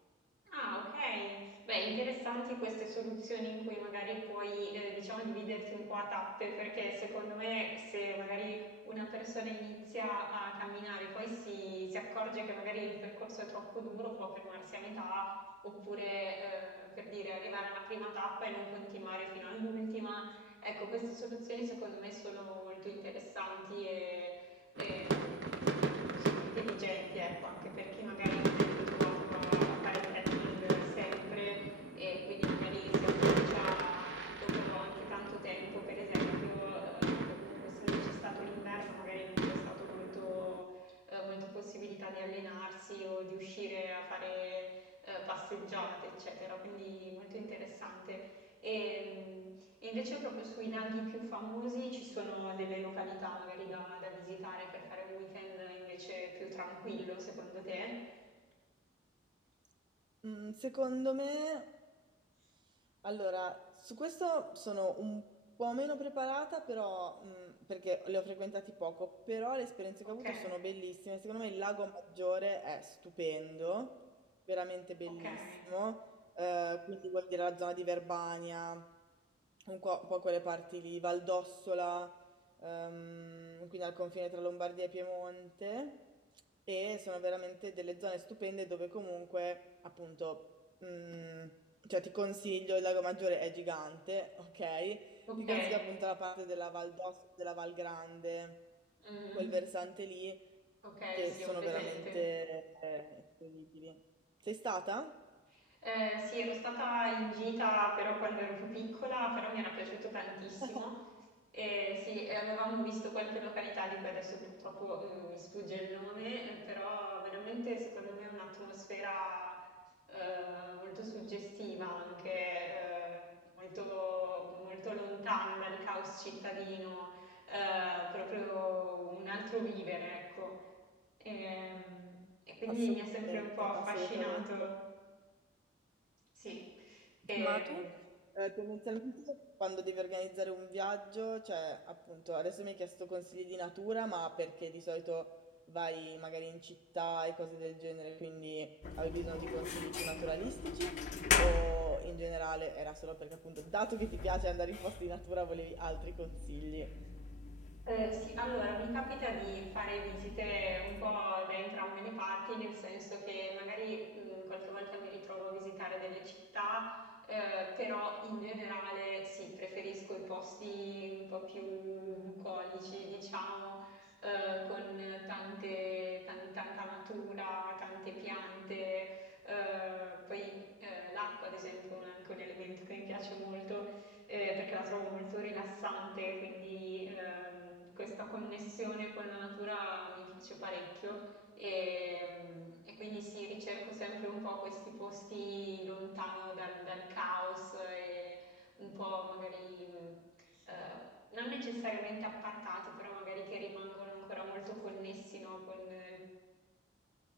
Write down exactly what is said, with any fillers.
Ah, okay. Beh, interessanti queste soluzioni in cui magari puoi, ehm, diciamo dividerti un po' a tappe, perché secondo me se magari una persona inizia a camminare, poi si si accorge che magari il percorso è troppo duro, può fermarsi a metà, oppure, ehm, per dire arrivare alla prima tappa e non continuare fino all'ultima. Ecco, queste soluzioni secondo me sono molto interessanti e e intelligenti, ecco, anche per chi magari non è abituato a fare trekking sempre e quindi magari si approccia dopo anche tanto tempo, per esempio, eh, comunque se non c'è stato l'inverno magari non c'è stato molto, eh, molta possibilità di allenarsi o di uscire a fare eh, passeggiate, eccetera, quindi molto interessante. E, e invece proprio sui laghi più famosi ci sono delle località magari da, da visitare per fare un weekend invece più tranquillo, secondo te? Mm, secondo me, allora, su questo sono un po' meno preparata, però, mm, perché li ho frequentati poco, però le esperienze che ho Ok, avuto sono bellissime. Secondo me il Lago Maggiore è stupendo, veramente ok, bellissimo. Eh, quindi vuol dire la zona di Verbania, un po', un po' quelle parti lì, Valdossola, ehm, quindi al confine tra Lombardia e Piemonte, e sono veramente delle zone stupende dove comunque, appunto, mm, cioè ti consiglio, il Lago Maggiore è gigante, ok? Ti ok. consiglio appunto la parte della Val d'Os, della Val Grande, quel Mm, versante lì, ok, che sì, ho sono presente. veramente eh, incredibili. Sei stata? Eh, sì, ero stata in gita però quando ero più piccola, però mi era piaciuto tantissimo. E sì, e avevamo visto qualche località di cui adesso purtroppo mm, mi sfugge il nome, eh, però veramente secondo me è un'atmosfera eh, molto suggestiva, anche eh, molto, molto lontana dal caos cittadino, eh, proprio un altro vivere, ecco. E, e quindi mi ha sempre un po' Assolutamente, assolutamente. affascinato. Sì, Ma tu, e, eh, tendenzialmente, quando devi organizzare un viaggio, cioè, appunto, adesso mi hai chiesto consigli di natura, ma perché di solito vai magari in città e cose del genere, quindi avevi bisogno di consigli più naturalistici, o in generale era solo perché, appunto, dato che ti piace andare in posti di natura, volevi altri consigli? Eh, sì, allora mi capita di fare visite un po' da entrambe le parti, nel senso che magari mh, qualche volta mi ritrovo a visitare delle città, eh, però in generale sì, preferisco i posti un po' più bucolici, diciamo, eh, con tante, tan- tanta natura, tante piante. Eh, poi eh, l'acqua, ad esempio, è anche un elemento che mi piace molto eh, perché la trovo molto rilassante, quindi ehm, questa connessione con la natura mi piace parecchio e, e quindi sì, ricerco sempre un po' questi posti lontano dal, dal caos e un po' magari eh, non necessariamente appartati, però magari che rimangono ancora molto connessi, no, con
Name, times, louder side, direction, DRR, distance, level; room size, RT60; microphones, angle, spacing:
voice 1, 0.5-15.4 15.6-25.6 26.1-49.5 49.8-58.0 70.2-70.4 75.2-75.6 95.4-95.7 99.0-99.4 100.8-102.2 105.8-110.9 111.5-119.7 120.1-123.2 123.6-130.5 131.2-132.2 132.5-134.7 136.4-137.9 157.9-167.0 167.3-191.2 191.6-200.1 200.7-201.0 201.3-206.2, equal, 50° right, -3 dB, 3.4 m, -41 dB
sound 1, 24.8-40.6, right 3 dB, 70° right, 0.7 m, -37 dB
voice 2, 60.2-61.7 63.0-65.3 65.6-73.9 74.5-75.4 75.7-76.0 76.4-78.8 79.7-82.1 82.6-86.0 86.7-89.6 90.0-90.4 90.8-91.5 91.8-95.0 95.4-98.6 99.3-100.4 101.2-104.0 104.4-105.1 110.6-110.9 132.7-132.8 133.3-134.7 137.4-137.8 138.3-145.3 145.7-148.7 148.9-150.9 151.4-156.9, right 2 dB, 25° right, 11 dB, 0.4 m, -40 dB
sound 2, 148.8-161.0, left 4 dB, 40° left, 0.4 m, -40 dB
18.0 x 7.1 x 3.6 m, 1.3 s
head